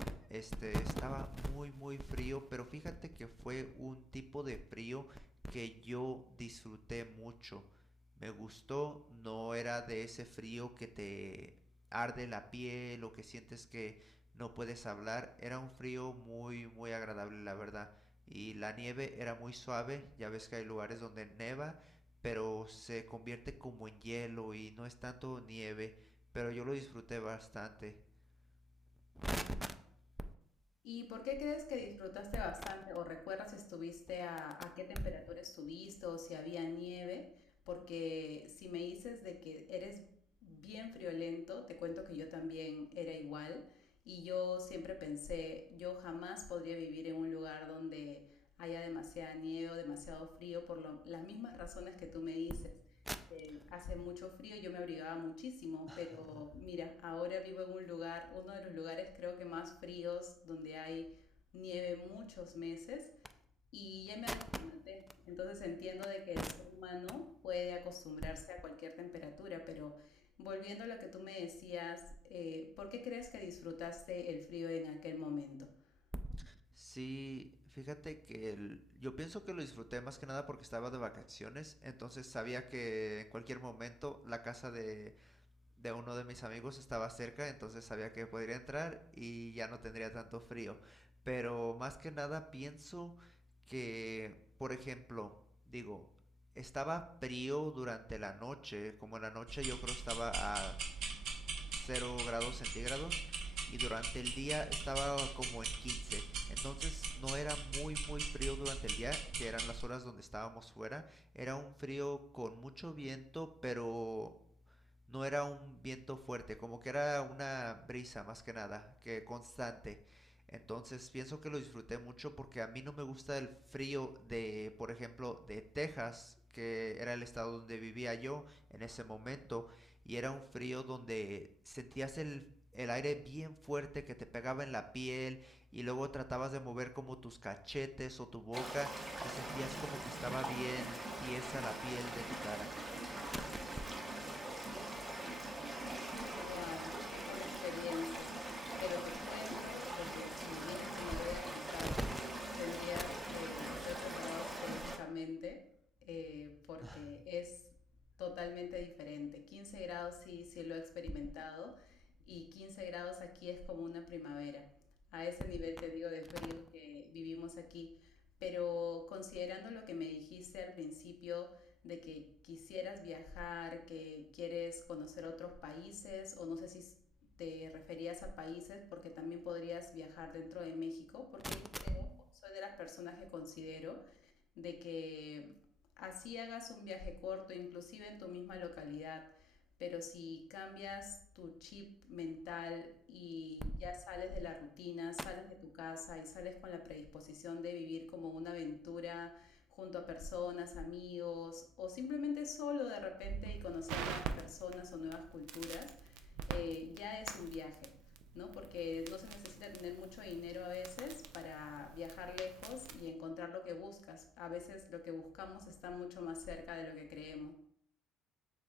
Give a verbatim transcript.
Este, estaba muy muy frío, pero fíjate que fue un tipo de frío que yo disfruté mucho. Me gustó, no era de ese frío que te arde la piel o que sientes que no puedes hablar. Era un frío muy muy agradable, la verdad. Y la nieve era muy suave, ya ves que hay lugares donde neva, pero se convierte como en hielo y no es tanto nieve, pero yo lo disfruté bastante. ¿Y por qué crees que disfrutaste bastante o recuerdas si estuviste a, a qué temperatura estuviste o si había nieve? Porque si me dices de que eres bien friolento, te cuento que yo también era igual y yo siempre pensé, yo jamás podría vivir en un lugar donde haya demasiada nieve o demasiado frío por lo, las mismas razones que tú me dices. Eh, hace mucho frío, yo me abrigaba muchísimo, pero mira, ahora vivo en un lugar, uno de los lugares creo que más fríos, donde hay nieve muchos meses y ya me acostumbré. Entonces entiendo de que el ser humano puede acostumbrarse a cualquier temperatura, pero volviendo a lo que tú me decías, eh, ¿por qué crees que disfrutaste el frío en aquel momento? Sí, fíjate que el- yo pienso que lo disfruté más que nada porque estaba de vacaciones, entonces sabía que en cualquier momento la casa de, de uno de mis amigos estaba cerca, entonces sabía que podría entrar y ya no tendría tanto frío. Pero más que nada pienso que, por ejemplo, digo, estaba frío durante la noche, como en la noche yo creo estaba a cero grados centígrados y durante el día estaba como en quince. Entonces no era muy muy frío durante el día, que eran las horas donde estábamos fuera. Era un frío con mucho viento, pero no era un viento fuerte, como que era una brisa más que nada, que constante. Entonces pienso que lo disfruté mucho porque a mí no me gusta el frío de, por ejemplo, de Texas, que era el estado donde vivía yo en ese momento, y era un frío donde sentías el, el aire bien fuerte que te pegaba en la piel y luego tratabas de mover como tus cachetes o tu boca y sentías como que estaba bien tiesa la piel de tu cara. Wow, qué experiencia. Pero te cuento, porque si bien me lo voy a contar, tendría que ser preparado psicológicamente, eh, porque es totalmente diferente. quince grados sí, sí lo he experimentado y quince grados aquí es como una primavera. A ese nivel te digo de frío que vivimos aquí. Pero considerando lo que me dijiste al principio de que quisieras viajar, que quieres conocer otros países, o no sé si te referías a países, porque también podrías viajar dentro de México, porque yo creo, soy de las personas que considero de que así hagas un viaje corto, inclusive en tu misma localidad, pero si cambias tu chip mental y ya sales de la rutina, sales de tu casa y sales con la predisposición de vivir como una aventura junto a personas, amigos o simplemente solo de repente y conocer nuevas personas o nuevas culturas, eh, ya es un viaje, ¿no? Porque no se necesita tener mucho dinero a veces para viajar lejos y encontrar lo que buscas. A veces lo que buscamos está mucho más cerca de lo que creemos.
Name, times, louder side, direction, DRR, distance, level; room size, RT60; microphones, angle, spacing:
voice 1, 0.0-7.6 8.2-11.5 11.9-17.9 18.3-22.0 22.2-28.0 29.2-29.7 32.3-32.4 35.0-35.1 52.5-52.6 53.1-53.2 53.5-53.6 55.9-56.4 64.3-64.6 66.4-66.5 76.1-85.4 85.8-93.4 93.7-95.3 95.7-96.0 96.6-100.8 101.7-114.3 115.1-132.4 132.7-142.7 143.3-143.4 151.8-152.2 156.8-157.1 181.4-182.2, equal, 5° right, 9 dB, 0.3 m, -43 dB
voice 2, 30.8-40.1 40.4-48.2 48.6-52.6 53.3-61.2 61.5-63.1 63.7-65.0 65.2-75.7 146.3-148.3 148.8-151.9 152.6-155.6 156.0-157.5 158.2-164.6 165.1-168.1 168.4-176.9 177.4-182.0 182.4-185.5 186.0-207.9 208.3-217.5, left 6 dB, 85° left, 5 dB, 0.7 m, -44 dB
sound 1, 99.5-109.8, right 4 dB, 65° right, 0.7 m, -41 dB
sound 2, 138.5-155.0, right 1 dB, 20° right, 0.7 m, -43 dB
Crackle, 203.2-213.1, right 7 dB, 90° right, 0.3 m, -46 dB
6.5 x 3.5 x 2.3 m, 0.65 s
cardioid pair, 110°, 0 cm